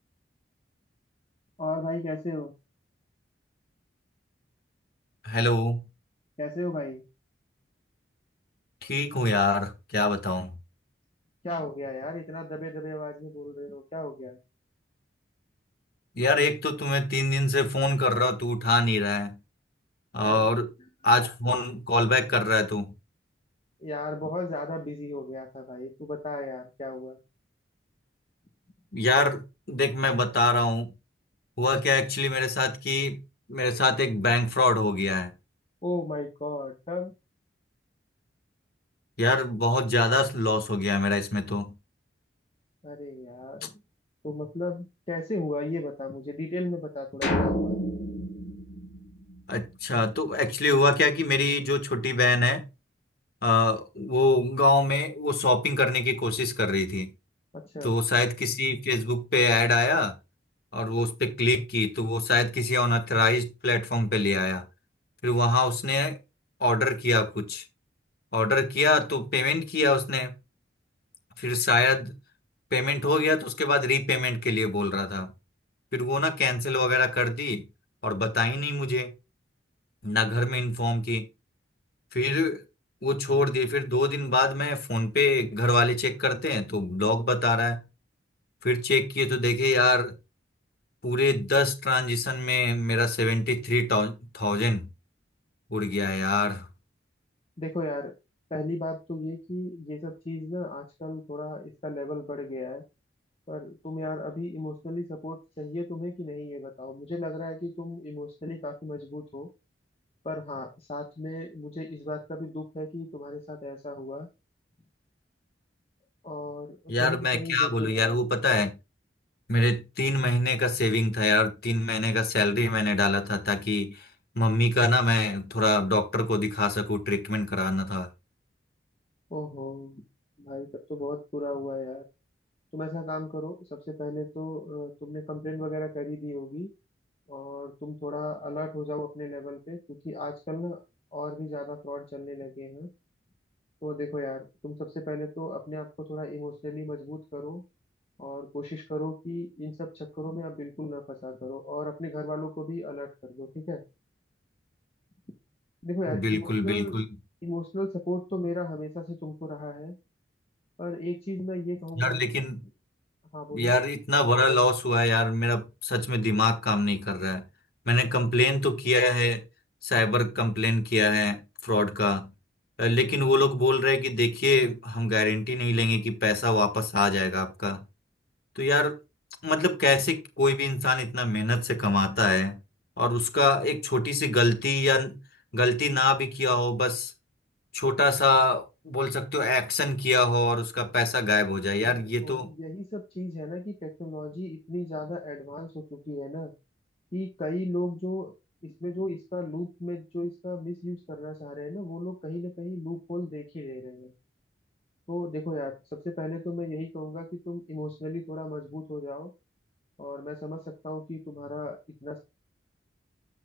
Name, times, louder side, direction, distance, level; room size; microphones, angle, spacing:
voice 1, 1.6-2.5 6.4-7.1 11.4-14.4 20.2-20.5 23.8-27.2 35.8-37.1 42.8-43.7 44.2-47.8 57.5-58.0 97.6-98.1 98.5-102.8 103.5-109.5 110.2-114.3 116.2-118.2 129.3-130.0 130.4-132.0 132.7-136.7 137.3-140.8 141.1-142.9 143.8-147.6 148.2-153.8 155.8-157.0 157.4-160.0 160.8-162.2 163.3-163.7 191.8-196.5 197.1-198.3 198.6-204.1 205.1-209.3 210.0-212.2, left 1 dB, 35° left, 1.1 m, -35 dB
voice 2, 5.2-5.8 8.8-10.5 16.1-19.4 20.1-20.7 21.0-22.9 28.9-30.9 31.6-33.2 33.5-35.3 39.2-41.7 49.5-52.7 53.4-57.1 57.8-60.1 60.7-64.6 65.2-66.2 66.6-67.6 68.3-70.3 71.4-72.1 72.7-75.3 75.9-77.7 78.0-79.1 80.0-81.3 82.1-82.6 83.0-87.8 88.6-90.1 91.0-94.9 95.7-96.6 116.9-118.7 119.5-124.1 124.3-128.1 156.1-157.0 162.0-162.6 163.5-167.4 167.9-169.4 169.8-172.3 172.8-177.8 178.6-178.9 179.4-182.6 183.0-185.2 185.5-187.1 187.7-192.5, left 2 dB, 55° left, 1.5 m, -24 dB
sound 1, 47.2-49.7, equal, 80° left, 3.5 m, -29 dB
14.5 x 6.0 x 2.3 m
head